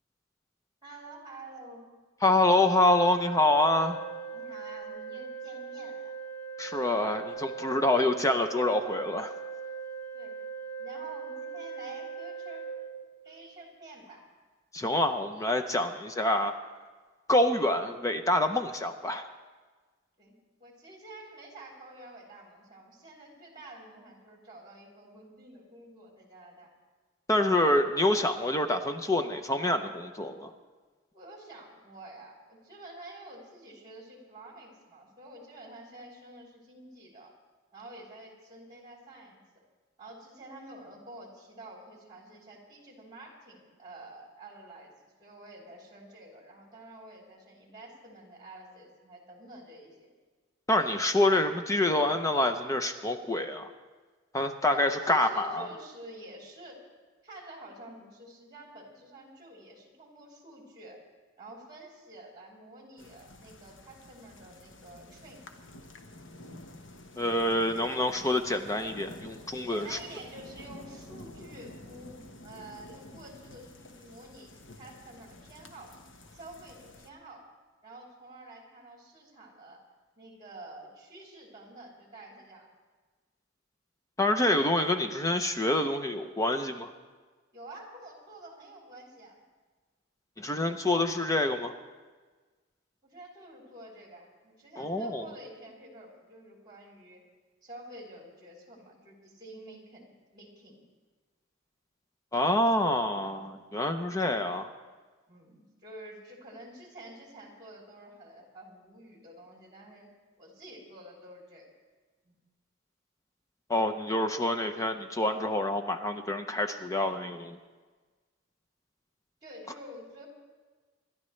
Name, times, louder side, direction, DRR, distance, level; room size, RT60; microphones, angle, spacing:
voice 1, 0.8-1.9 4.3-6.2 10.1-10.4 10.8-12.6 13.2-14.3 20.2-26.7 31.1-37.3 37.7-39.4 40.0-50.1 54.7-56.8 57.2-61.0 61.4-65.4 67.2-67.4 69.6-76.0 76.3-77.5 77.8-79.8 80.2-82.7 87.5-89.4 93.0-97.2 97.6-100.8 104.3-104.5 105.3-110.1 110.4-111.7 112.2-112.3 119.4-120.3, right 1 dB, 20° right, -2 dB, 3.5 m, -49 dB
voice 2, 2.2-4.0 6.6-9.3 14.7-16.5 17.3-19.3 27.3-30.5 50.7-53.7 54.3-55.7 67.2-70.0 84.2-86.9 90.4-91.7 94.8-95.3 102.3-104.7 113.7-117.6, left 1 dB, 15° left, 7 dB, 0.6 m, -26 dB
Organ, 2.5-13.5, right 6 dB, 40° left, 2.3 m, -40 dB
sound 1, 63.0-77.1, left 1 dB, 65° left, 1.1 m, -50 dB
28.0 x 12.0 x 3.2 m, 1.4 s
head